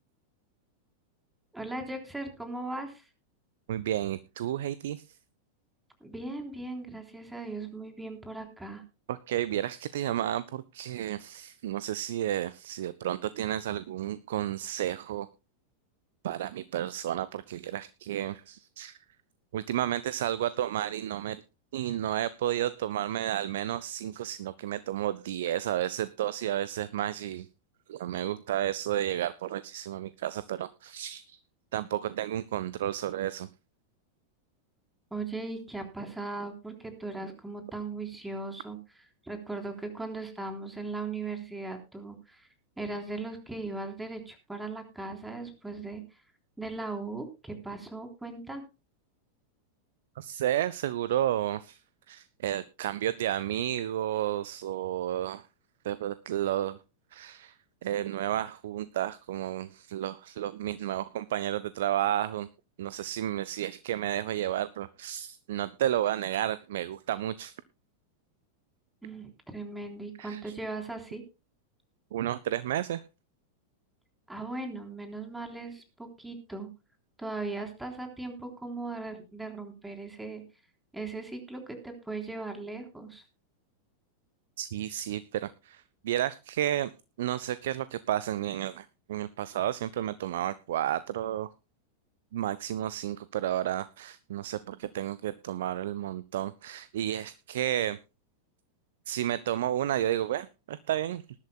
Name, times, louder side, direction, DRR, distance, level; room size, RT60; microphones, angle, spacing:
voice 1, 1.5-3.0 6.0-8.8 35.1-38.8 39.2-42.5 42.8-46.0 46.6-48.6 69.0-71.2 74.3-76.7 77.2-80.4 80.9-83.2, right 3 dB, 5° right, 4 dB, 3.5 m, -38 dB
voice 2, 3.7-5.2 9.1-15.3 16.2-18.9 19.5-21.4 21.7-27.5 27.9-31.4 31.7-33.5 50.2-51.8 52.1-55.4 55.8-56.8 57.1-57.5 57.8-62.5 62.8-67.5 70.2-70.5 72.1-73.0 84.6-86.9 87.2-91.5 92.3-98.0 99.1-101.2, right 12 dB, 55° right, 17 dB, 0.6 m, -32 dB
20.0 x 11.5 x 2.2 m, 0.29 s
figure-of-eight pair, 90°, 0 cm